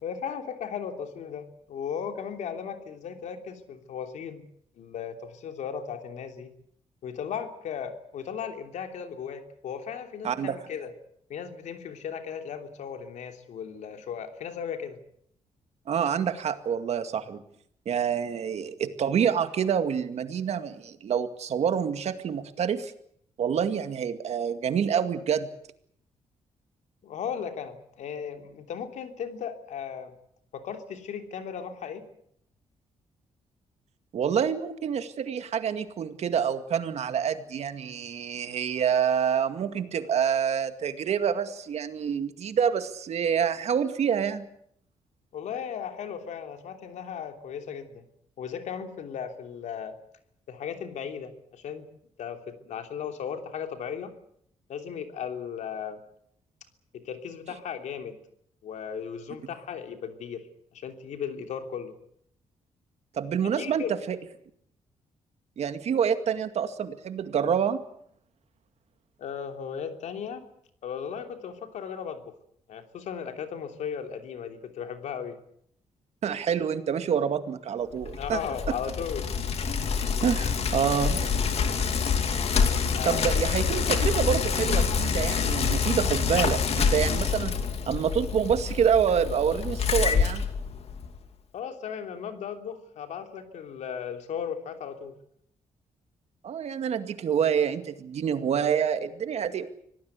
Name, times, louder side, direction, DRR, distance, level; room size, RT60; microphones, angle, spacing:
voice 1, 0.0-4.5 4.8-6.5 7.0-10.9 11.3-15.0 27.0-30.1 30.5-32.0 45.3-48.0 48.4-50.0 50.5-51.9 52.2-54.1 54.7-56.0 56.9-58.2 58.6-60.5 60.7-61.9 63.6-63.9 69.2-70.5 70.8-72.3 72.7-75.4 78.2-79.3 82.9-83.5 91.5-95.1, left 7 dB, 80° left, 6 dB, 3.1 m, -36 dB
voice 2, 10.2-10.6 15.9-17.4 17.9-22.9 23.4-25.5 34.1-44.5 63.1-64.2 65.6-67.8 76.2-78.4 78.7-78.8 80.2-81.2 83.0-87.6 87.9-90.5 96.4-99.7, right 8 dB, 60° right, 9 dB, 2.2 m, -27 dB
Bicycle, 78.0-91.2, left 6 dB, 60° left, 2.7 m, -26 dB
25.5 x 18.0 x 8.3 m, 0.70 s
cardioid pair, 115°, 12 cm